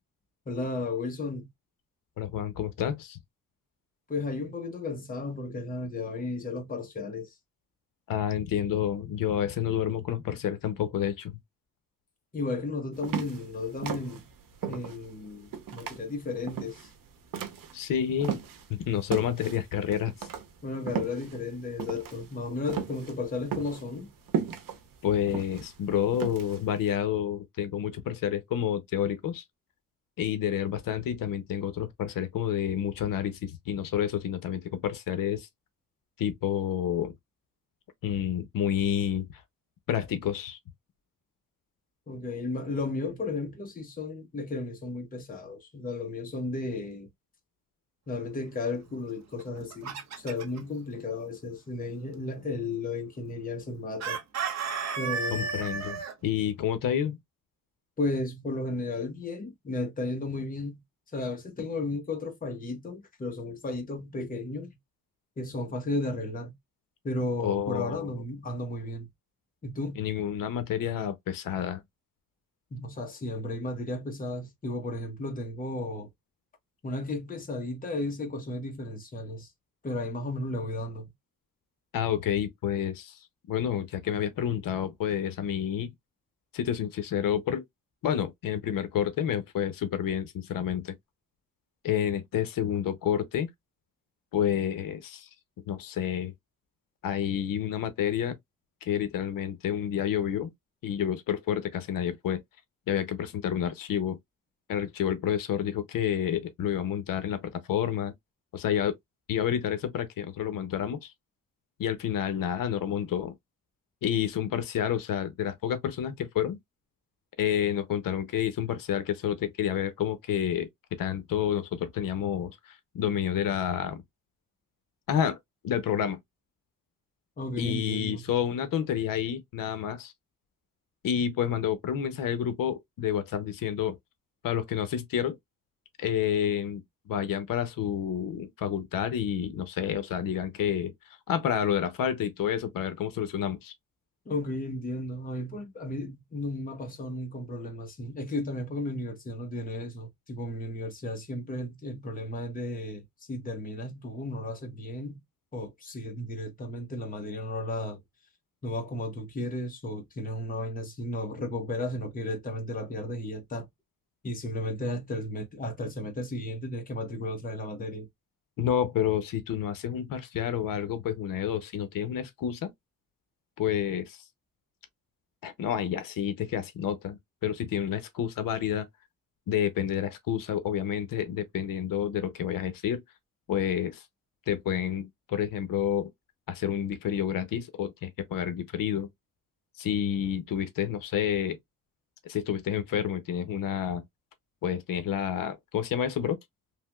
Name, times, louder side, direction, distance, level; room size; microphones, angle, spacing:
voice 1, 0.5-1.5 4.1-7.3 12.3-14.3 14.7-16.9 20.6-24.1 42.1-47.1 48.1-54.2 55.0-55.5 58.0-60.8 61.1-64.8 65.4-66.6 67.0-69.1 69.6-70.1 72.7-76.1 76.8-79.5 79.8-81.1 127.4-128.3 144.3-155.2 155.5-158.0 158.6-163.7 164.2-168.1, left 2 dB, 25° left, 0.8 m, -34 dB
voice 2, 2.2-3.2 8.1-11.4 17.7-18.4 18.7-20.3 25.0-29.4 30.2-35.5 36.2-37.1 38.0-39.4 39.9-40.6 55.3-57.2 67.4-68.1 70.0-71.8 81.9-83.2 83.5-85.9 86.5-87.6 88.0-91.0 91.8-93.5 94.3-95.3 95.7-96.3 97.0-98.4 98.8-100.5 100.8-102.4 102.9-104.2 104.7-108.1 108.5-108.9 109.3-111.1 111.8-113.3 114.0-116.6 117.4-120.7 121.0-124.0 125.1-125.4 125.6-126.2 127.6-130.1 131.0-134.0 134.4-135.4 136.0-140.9 141.3-143.7 168.6-172.7 173.6-174.2 175.4-178.9 179.5-183.0 183.5-184.0 184.5-186.1 186.5-189.1 189.8-191.6 192.2-194.0 194.6-196.4, left 9 dB, 80° left, 0.7 m, -29 dB
sound 1, 13.0-18.7 19.1-26.8, right 8 dB, 85° right, 0.8 m, -35 dB
Chicken rooster, 49.4-50.6 54.0-56.1, right 5 dB, 55° right, 0.7 m, -33 dB
3.3 x 2.8 x 2.2 m
wide cardioid pair, 150°, 33 cm